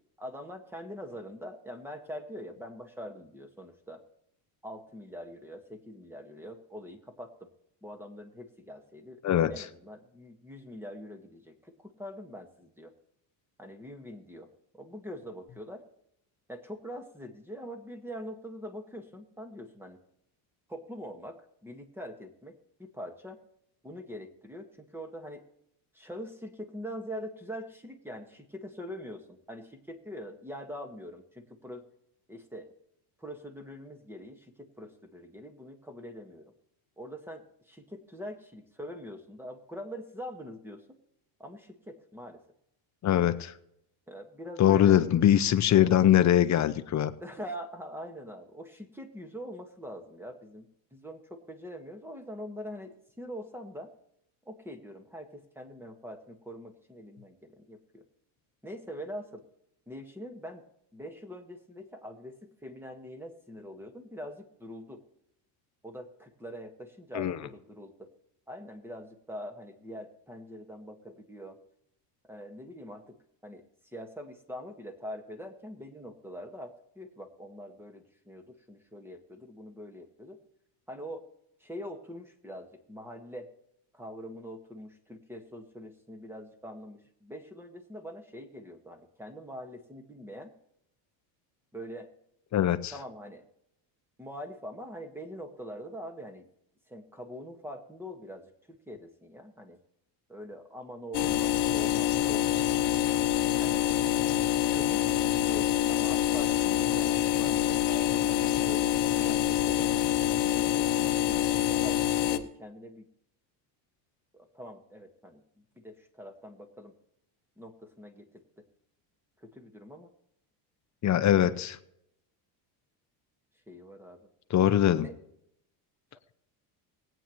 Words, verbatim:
Adamlar kendi nazarında, yani Merkel diyor ya, ben başardım diyor sonuçta. altı milyar euroya, sekiz milyar euroya olayı kapattım. Bu adamların hepsi gelseydi en Evet. azından yüz milyar euro gidecekti. Kurtardım ben sizi diyor. Hani win-win diyor. O, bu gözle bakıyorlar. Yani çok rahatsız edici ama bir diğer noktada da bakıyorsun. Sen diyorsun hani toplum olmak, birlikte hareket etmek bir parça bunu gerektiriyor. Çünkü orada hani şahıs şirketinden ziyade tüzel kişilik, yani şirkete sövemiyorsun. Hani şirket diyor ya, iade almıyorum. Çünkü pro, işte prosedürlerimiz gereği, şirket prosedürleri gereği bunu kabul edemiyorum. Orada sen şirket tüzel kişilik sövemiyorsun da bu kuralları siz aldınız diyorsun. Ama şirket maalesef. Evet. Biraz Doğru öyle. dedin. Bir isim şehirden nereye geldik ve Aynen abi. O şirket yüzü olması lazım ya bizim. Biz onu çok beceremiyoruz. O yüzden onlara hani sinir olsam da okey diyorum. Herkes kendi menfaatini korumak için elinden geleni yapıyor. Neyse, velhasıl Nevşin'in ben beş yıl öncesindeki agresif feminenliğine sinir oluyordum. Birazcık duruldu. O da kırklara yaklaşınca artık o da duruldu. Aynen, birazcık daha hani diğer pencereden bakabiliyor. Ee, ne bileyim artık hani siyasal İslam'ı bile tarif ederken belli noktalarda artık diyor ki bak onlar böyle düşünüyordur, şunu şöyle yapıyordur, bunu böyle yapıyordur. Hani o şeye oturmuş birazcık, mahalle kavramına oturmuş, Türkiye sosyolojisini birazcık anlamış. Beş yıl öncesinde bana şey geliyordu, hani kendi mahallesini bilmeyen, böyle evet. tamam hani muhalif ama hani belli noktalarda da abi hani sen kabuğunun farkında ol, birazcık Türkiye'desin ya, hani öyle aman o kendine bir tamam evet hani bir de şu taraftan bakalım noktasına getirdi. Kötü bir durum ama Ya evet. şeyi var abi. Doğru dedim. Ne?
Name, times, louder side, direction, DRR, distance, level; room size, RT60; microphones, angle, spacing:
voice 1, 0.2-4.0 4.6-7.5 7.8-9.2 9.5-12.9 13.6-14.5 14.7-15.8 16.5-20.0 20.7-23.4 23.8-25.4 25.9-31.8 32.3-32.7 33.2-36.5 37.0-41.0 41.4-42.4 44.1-45.0 47.2-50.7 50.9-53.9 54.5-58.1 58.6-59.4 59.9-60.6 60.9-65.0 65.8-68.1 68.5-71.6 72.2-73.2 73.4-73.6 73.9-80.4 80.9-81.2 81.6-83.5 83.9-90.5 91.7-92.1 92.7-93.4 94.2-96.5 96.9-99.8 100.3-102.7 104.7-109.9 110.5-113.1 114.3-116.9 117.6-118.7 119.4-120.1 123.7-124.2 124.9-125.1, equal, 5° right, 5 dB, 1.8 m, -44 dB
voice 2, 43.0-43.5 44.6-47.1 67.1-67.4 92.5-92.9 121.0-121.8 124.5-125.1, left 11 dB, 35° left, 11 dB, 0.9 m, -22 dB
sound 1, 101.1-112.4, left 12 dB, 60° left, 1.1 m, -26 dB
20.0 x 9.1 x 3.2 m, 0.75 s
cardioid pair, 125°, 48 cm